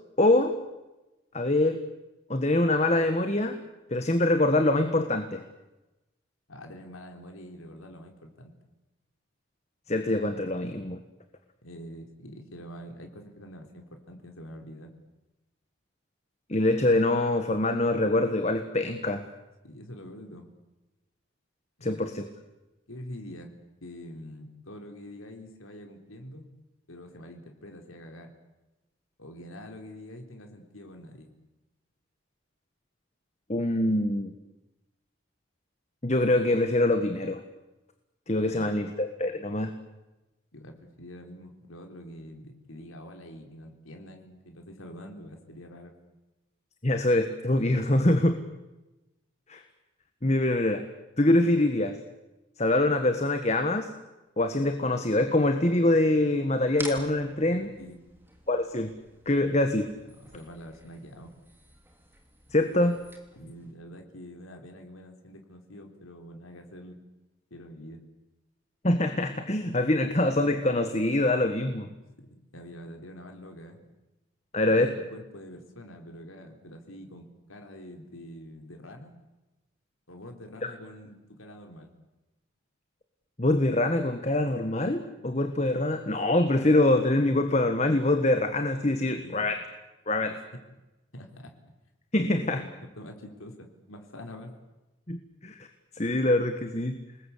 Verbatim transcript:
O, a ver, o tener una mala memoria, pero siempre recordar lo más importante. Ah, tener mala memoria y recordar lo más importante. Cierto, yo encuentro lo mismo. Eh, sí, es que lo más- hay cosas que son demasiado importantes y no se van a olvidar. Y el hecho de no formar nuevos recuerdos igual es penca, Sí, eso es lo peor de todo. cien por ciento. ¿Qué preferirías? Que mm, todo lo que digáis se vaya cumpliendo, pero se malinterpreta hacia cagar. O que nada de lo que digáis tenga sentido con nadie. Un... Yo creo que prefiero lo primero. Tipo que se Sí, malinterprete nomás. yo igual preferiría lo mismo. Lo otro que, que diga hola y que no entiendan si lo estoy saludando, igual sería raro. Ya eso es estúpido. Mira, mira, mira. ¿Tú qué preferirías? ¿Salvar a una persona que amas o así un desconocido? Es como el típico de mataría a uno en el tren Sí, o así. ¿Qué, qué así? no, salvar a la persona que amo. ¿Cierto? Sí, la verdad es que me da pena que mueran cien desconocidos, pero por nada que hacerle, quiero mi vida. Al fin y al cabo son desconocidos, da lo mismo. Sí, ya mira, te tiro una más loca, ¿eh? A ver, a Tener el ver. cuerpo de persona, pero, acá, pero así con cara de, de, de rana, o voz de rana con tu cara normal. ¿Voz de rana con cara normal o cuerpo de rana? No, prefiero tener mi cuerpo normal y voz de rana, así decir rabbit, rabbit. Esto más chistosa, más sana, ¿vale? Sí, la verdad es que sí.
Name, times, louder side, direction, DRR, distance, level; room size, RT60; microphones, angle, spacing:
voice 1, 0.2-0.5 1.3-1.8 2.3-3.5 3.9-5.4 9.9-11.0 16.5-19.2 21.8-22.2 33.5-34.3 36.0-37.4 38.3-39.7 46.8-48.4 49.5-49.6 50.2-50.8 51.2-51.9 52.6-53.9 54.4-57.7 58.5-58.9 59.2-59.9 62.5-63.0 68.8-71.9 74.5-74.9 83.4-89.6 90.1-90.3 92.1-92.6 95.1-95.6 95.9-97.0, left 1 dB, 30° left, 7 dB, 1.5 m, -24 dB
voice 2, 6.5-8.5 11.6-14.9 19.6-20.5 21.8-22.1 22.9-23.5 23.8-26.5 26.9-28.3 29.2-31.3 38.5-38.7 40.5-45.9 57.8-58.0 60.2-61.3 63.4-67.0 67.5-68.0 72.4-73.8 74.7-79.2 80.1-81.9 89.1-89.4 91.1-91.5 92.2-92.7 93.0-94.5, equal, 85° left, 3 dB, 3.9 m, -45 dB
sound 1, 56.7-63.7, right 1 dB, 10° right, 3.1 m, -47 dB
28.5 x 20.5 x 8.5 m, 1.0 s
head